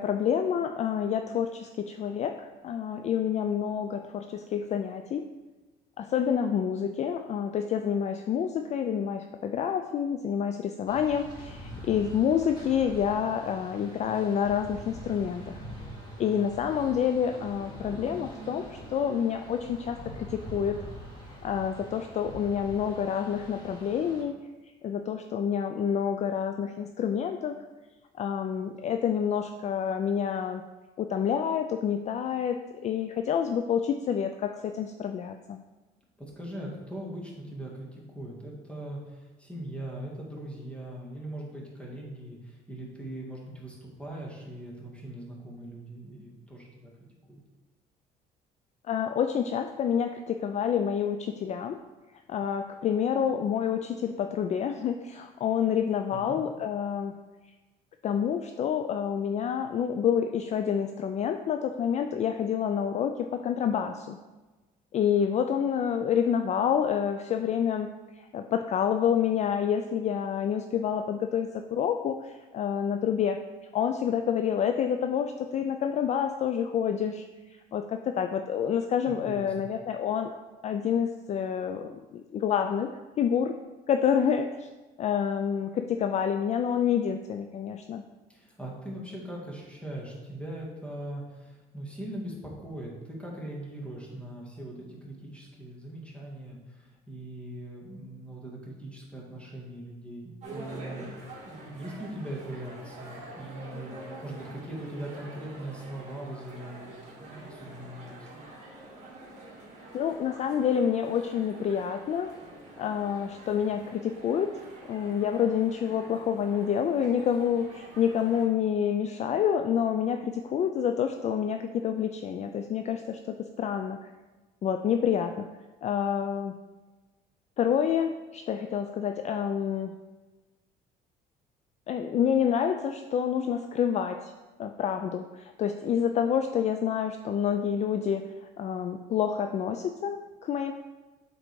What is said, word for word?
Проблема, а, я творческий человек, а, и у меня много творческих занятий, особенно в музыке. А, то есть я занимаюсь музыкой, занимаюсь фотографией, занимаюсь рисованием, и в музыке я а, играю на разных инструментах. И на самом деле а, проблема в том, что меня очень часто критикуют а, за то, что у меня много разных направлений, за то, что у меня много разных инструментов. Это немножко меня утомляет, угнетает, и хотелось бы получить совет, как с этим справляться. Подскажи, а кто обычно тебя критикует? Это семья, это друзья, или, может быть, коллеги, или ты, может быть, выступаешь, и это вообще незнакомые люди, и тоже тебя критикуют? А, Очень часто меня критиковали мои учителя. А, К примеру, мой учитель по трубе, он Мгм. ревновал э, к тому, что э, у меня, ну, был еще один инструмент на тот момент. Я ходила на уроки по контрабасу. И вот он э, ревновал, все время э, подкалывал меня, если я не успевала подготовиться к уроку э, на трубе. Он всегда говорил: это из-за того, что ты на контрабас тоже ходишь. Вот как-то так. Вот, э, ну, скажем, э, Интересно. наверное, он один из э, главных фигур, которые эм, критиковали меня, но он не единственный, конечно. А ты вообще как ощущаешь? Тебя это, ну, сильно беспокоит? Ты как реагируешь на все вот эти критические замечания и, м, на вот это критическое отношение людей? И есть ли у тебя эта реакция? И, может быть, какие-то у тебя конкретные слова вызывают, м, особенно эмоции? Ну, на самом деле мне очень неприятно, а, что меня критикуют. М, Я вроде ничего плохого не делаю, никому, никому не мешаю, но меня критикуют за то, что у меня какие-то увлечения. То есть мне кажется, что это странно. Вот, неприятно. А, Второе, что я хотела сказать, эм, Э, мне не нравится, что нужно скрывать, э, правду. То есть из-за того, что я знаю, что многие люди, э, плохо относятся к моим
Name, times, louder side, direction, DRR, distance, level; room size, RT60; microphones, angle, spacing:
voice 1, 0.0-5.3 6.0-15.6 16.2-20.8 21.4-24.4 24.8-27.6 28.2-30.6 31.0-35.6 48.9-51.8 52.3-57.1 58.0-64.2 64.9-73.4 73.7-80.3 80.6-82.9 83.2-83.5 83.9-84.7 85.0-88.0 109.9-112.3 112.8-114.5 114.9-124.1 124.6-125.5 125.8-126.6 127.6-129.9 131.9-134.3 134.6-138.3 138.6-140.7, left 8 dB, 40° left, 6 dB, 0.4 m, -28 dB
sound 1, 10.9-24.2, equal, 25° left, 2.3 m, -44 dB
voice 2, 36.2-46.9 47.3-47.4 56.1-56.4 79.1-79.5 88.3-101.1 101.4-106.9 107.2-108.4, right 1 dB, 5° left, -3 dB, 1.9 m, -40 dB
sound 2, 100.4-118.5, right 2 dB, 40° right, 2.1 m, -46 dB
7.9 x 3.9 x 4.6 m, 1.2 s
cardioid pair, 110°, 17 cm